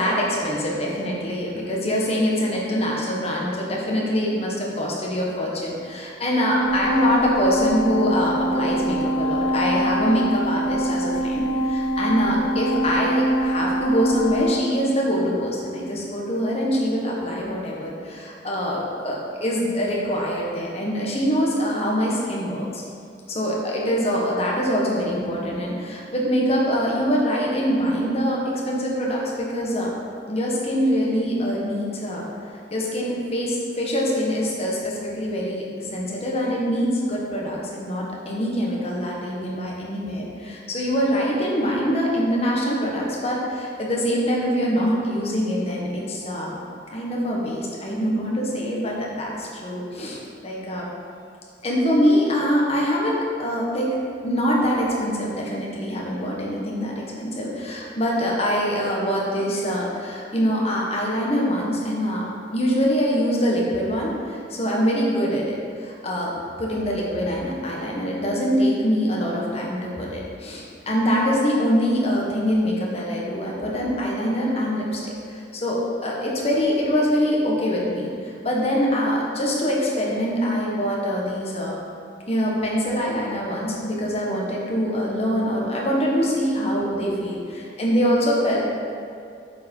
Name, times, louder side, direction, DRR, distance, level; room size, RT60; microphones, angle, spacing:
voice 1, 0.0-22.8 23.3-29.9 30.3-32.2 32.7-46.6 46.9-50.8 51.6-53.9 54.2-62.2 62.5-81.7 82.3-88.7, equal, 35° left, -3 dB, 1.4 m, -24 dB
sound 1, 6.6-14.5, right 1 dB, 40° right, 1.6 m, -24 dB
7.5 x 4.7 x 5.6 m, 2.3 s
head